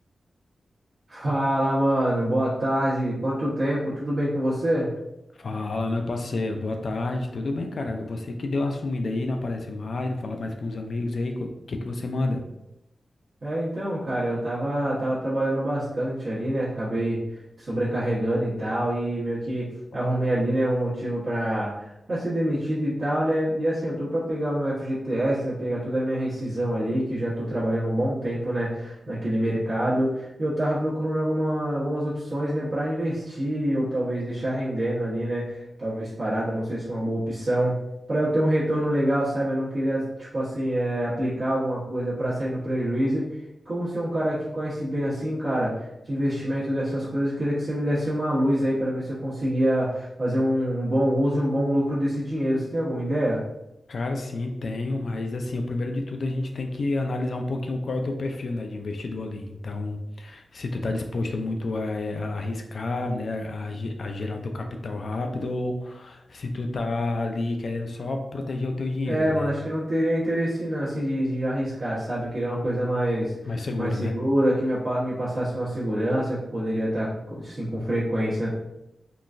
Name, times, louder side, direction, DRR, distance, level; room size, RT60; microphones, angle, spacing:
voice 1, 1.1-4.9 13.4-17.2 17.6-37.8 38.1-43.2 43.6-53.4 69.0-73.3 73.8-78.5, right 1 dB, 50° right, -10 dB, 0.9 m, -26 dB
voice 2, 5.4-12.4 53.9-69.5 73.5-74.2, left 2 dB, 65° left, 4 dB, 0.3 m, -29 dB
3.8 x 2.5 x 2.3 m, 0.87 s
wide cardioid pair, 135°, 0 cm